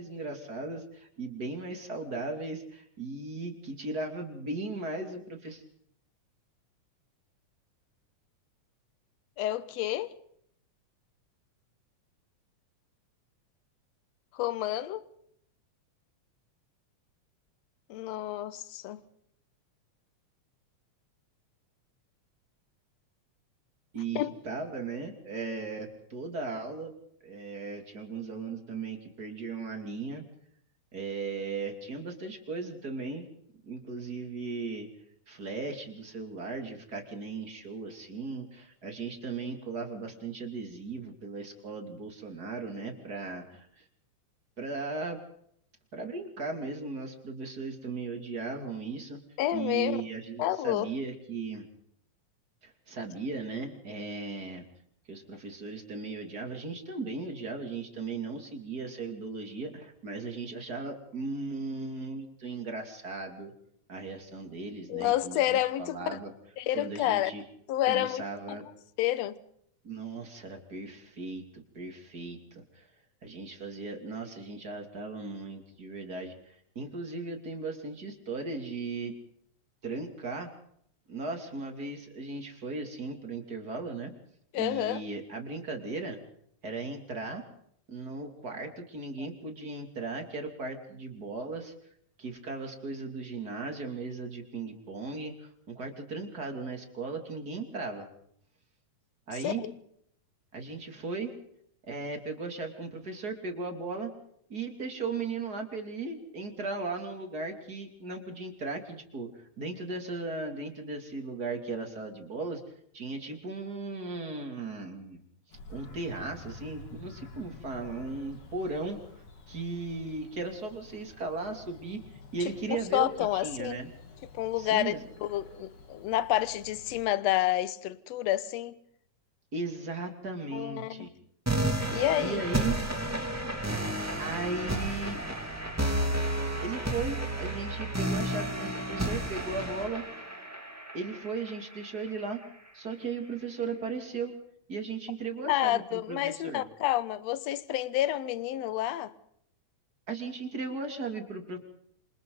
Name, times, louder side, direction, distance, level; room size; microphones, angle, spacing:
voice 1, 0.0-5.6 23.9-26.9 27.2-30.2 30.9-33.2 33.6-34.9 35.3-43.8 44.6-45.2 45.9-49.2 49.5-51.6 52.6-54.6 55.1-63.5 63.9-66.3 66.7-67.4 67.9-68.6 69.8-72.9 73.2-79.1 79.8-80.5 81.1-84.1 84.5-86.2 86.6-87.4 87.9-91.7 92.2-98.1 99.3-99.6 100.5-101.3 101.9-104.1 104.5-112.6 112.9-115.2 115.7-119.0 119.5-122.0 122.3-123.9 124.6-125.0 129.5-131.1 132.2-132.8 134.2-135.2 136.6-140.0 140.9-142.4 142.7-144.3 144.7-146.7 150.1-151.6, right 3 dB, 30° right, 3.1 m, -37 dB
voice 2, 9.4-10.1 14.4-15.0 17.9-19.0 24.2-24.3 49.4-50.0 50.4-50.9 64.9-66.2 66.6-67.3 67.7-68.2 68.5-68.6 69.0-69.4 84.5-85.0 89.2-89.3 99.4-99.7 122.7-123.8 124.3-124.9 125.2-128.7 130.5-131.1 131.9-132.4 145.5-149.1, left 14 dB, 65° left, 2.0 m, -29 dB
Bird vocalization bird call bird song, 115.5-127.1, left 3 dB, 90° left, 4.4 m, -50 dB
sound 1, 131.5-142.4, right 1 dB, 5° right, 2.0 m, -32 dB
27.5 x 26.5 x 4.0 m
omnidirectional pair, 3.5 m